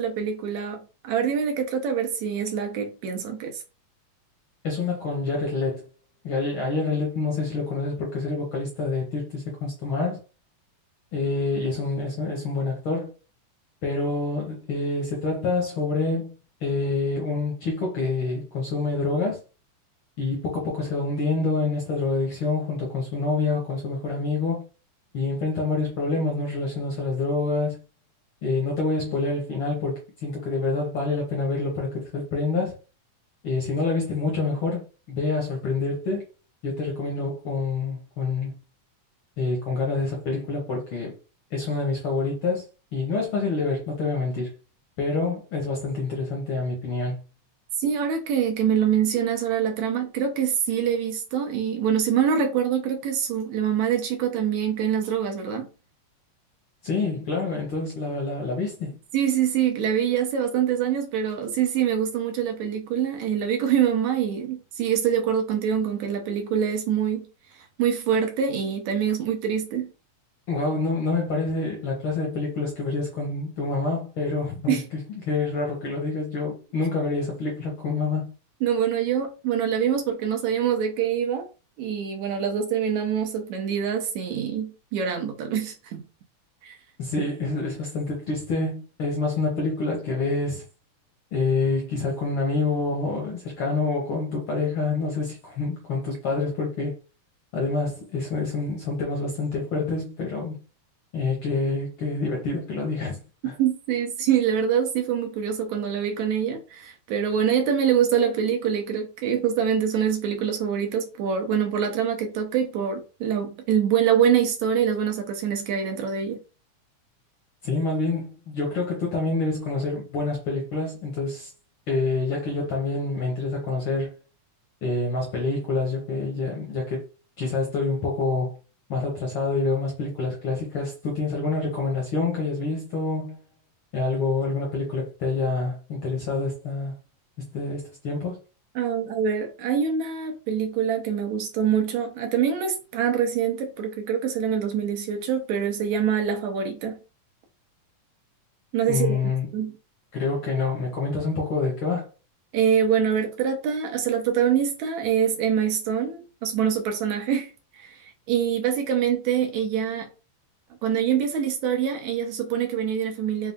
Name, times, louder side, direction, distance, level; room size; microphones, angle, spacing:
voice 1, 0.0-3.6 47.8-55.7 59.1-67.3 67.8-69.9 74.7-74.8 78.6-81.5 81.8-86.0 86.6-86.8 103.6-116.4 138.8-147.0 148.7-149.2 149.5-149.7 152.5-160.1 160.8-163.5, right 8 dB, 75° right, 2.0 m, -25 dB
voice 2, 4.6-5.9 6.2-10.2 11.1-13.1 13.8-16.3 16.6-19.4 20.2-24.6 25.1-27.8 28.4-32.8 33.4-36.2 36.6-38.5 39.4-41.1 41.5-42.6 42.9-44.5 45.0-47.2 56.8-58.9 70.5-74.8 75.2-78.3 87.0-90.6 91.3-96.9 97.5-100.6 101.1-103.5 117.6-121.5 121.9-124.1 124.8-127.0 127.4-128.5 128.9-133.4 133.9-136.9 137.4-138.4 148.9-149.5 150.1-152.1, left 3 dB, 60° left, 1.4 m, -27 dB
5.6 x 2.3 x 3.5 m
omnidirectional pair, 3.5 m